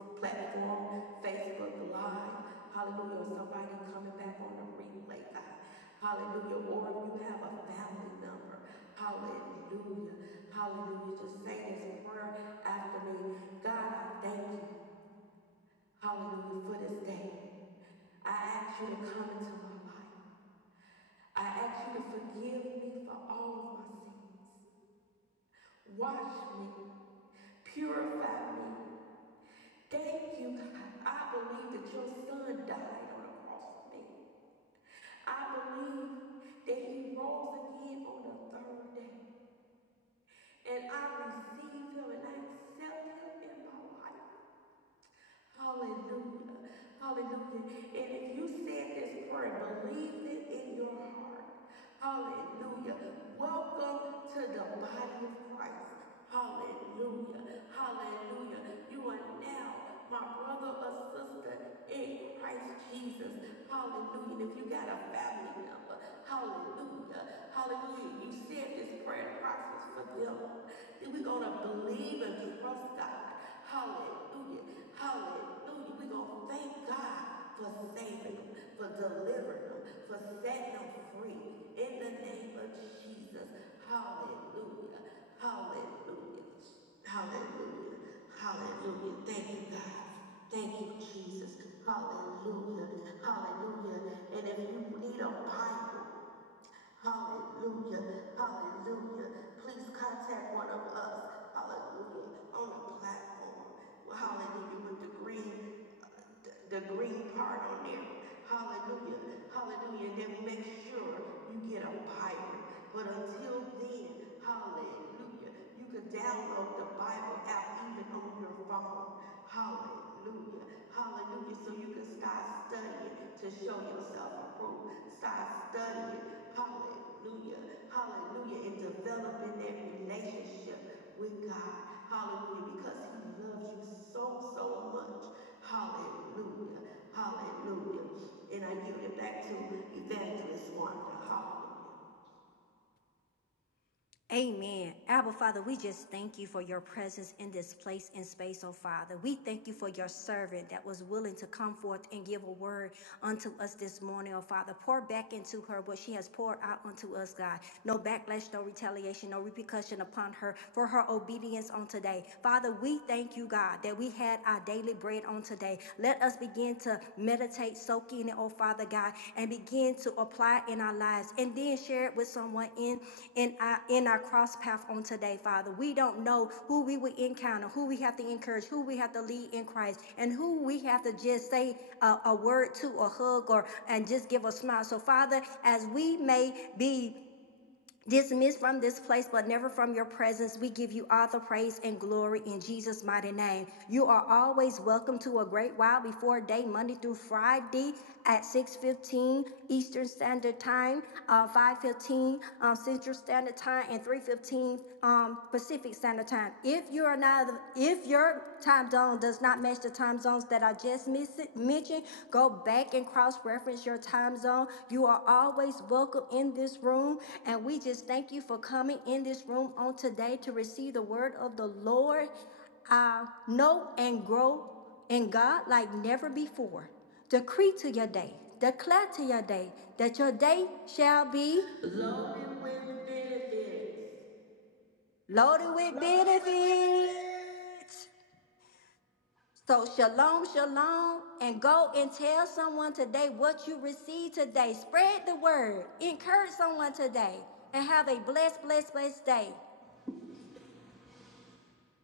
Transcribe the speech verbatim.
platform, Facebook Live, hallelujah, or somebody coming back on the replay, God, hallelujah, or if you have a family member, hallelujah, hallelujah, just say this prayer after me. God, I thank you, hallelujah, for this day. I ask you to come into my life. I ask you to forgive me for all of my sins. Wash me, purify me. Thank you, God. I believe that your son died on the cross for me. I believe that he rose again on the third day. And I receive him and I accept him in my life. Hallelujah. Hallelujah. And if you said this prayer, believe it in your heart. Hallelujah. Welcome to the body of Christ. Hallelujah. Hallelujah. You are now my brother or sister in Christ Jesus. Hallelujah. And if you got a family member, hallelujah. Hallelujah. You said this prayer process for them. Then we're going to believe and trust God. Hallelujah. Hallelujah. We're going to thank God for saving them, for delivering them, for setting them free. In the name of Jesus. Hallelujah. Hallelujah. Hallelujah. Hallelujah. Thank you, God. Thank you, Jesus. Hallelujah. Hallelujah. And if you need a Bible, hallelujah. Hallelujah. Please contact one of us. Hallelujah. On the platform. Well, hallelujah. With the green, uh, the, the green part on there. Hallelujah. Hallelujah. And then make sure you get a Bible. But until then, hallelujah, you can download the Bible app even on your phone. Hallelujah. Hallelujah. So you can start studying to show yourself approved. Start studying. Hallelujah. Hallelujah. And developing that relationship with God. Hallelujah. Because he loves you so, so much. Hallelujah. Hallelujah. And I give it back to Evangelist Wanda. Hallelujah. Amen. Abba, Father, we just thank you for your presence in this place and space, oh Father. We thank you for your servant that was willing to come forth and give a word unto us this morning, oh Father. Pour back into her what she has poured out unto us, God. No backlash, no retaliation, no repercussion upon her for her obedience on today. Father, we thank you, God, that we had our daily bread on today. Let us begin to meditate, soak in it, oh Father God, and begin to apply in our lives and then share it with someone in, in our, in our cross path on today, Father. We don't know who we will encounter, who we have to encourage, who we have to lead in Christ, and who we have to just say a, a word to, or hug, or and just give a smile. So, Father, as we may be dismissed from this place, but never from your presence, we give you all the praise and glory in Jesus' mighty name. You are always welcome to A Great While Before Day, Monday through Friday at six fifteen Eastern Standard Time, uh, five fifteen um, Central Standard Time, and three fifteen um, Pacific Standard Time. If you are not, if your time zone does not match the time zones that I just mentioned, go back and cross-reference your time zone. You are always welcome in this room, and we just thank you for coming in this room on today to receive the word of the Lord. Uh, know and grow in God like never before. Decree to your day, declare to your day that your day shall be loaded with benefits. Loaded with benefits. So shalom, shalom, and go and tell someone today what you received today. Spread the word. Encourage someone today. And have a blessed, blessed, blessed day.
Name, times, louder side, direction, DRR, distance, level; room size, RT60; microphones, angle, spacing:
voice 1, 0.2-14.7 16.0-17.4 17.8-17.9 18.2-20.1 20.8-21.1 21.3-24.3 24.6-24.7 25.5-26.7 27.3-28.8 29.4-34.1 34.8-36.1 36.4-39.1 40.3-42.4 42.8-44.2 45.2-51.4 51.7-55.8 56.3-61.6 61.9-77.3 77.6-81.4 81.8-86.8 87.0-90.1 90.5-96.1 96.7-105.7 106.1-141.7 231.6-233.9, right 2 dB, 85° right, 0 dB, 7.1 m, -41 dB
voice 2, 144.3-157.6 157.8-187.2 188.1-198.0 198.2-222.3 222.8-224.6 225.1-226.9 227.3-229.7 230.0-231.7 235.3-238.1 239.7-247.4 247.7-249.6, left 5 dB, 55° left, 17 dB, 0.6 m, -30 dB
voice 3, 235.9-237.5 239.6-239.7 247.7-247.9 249.9-251.6, equal, ahead, -2 dB, 2.7 m, -45 dB
28.5 x 24.0 x 8.3 m, 2.6 s
head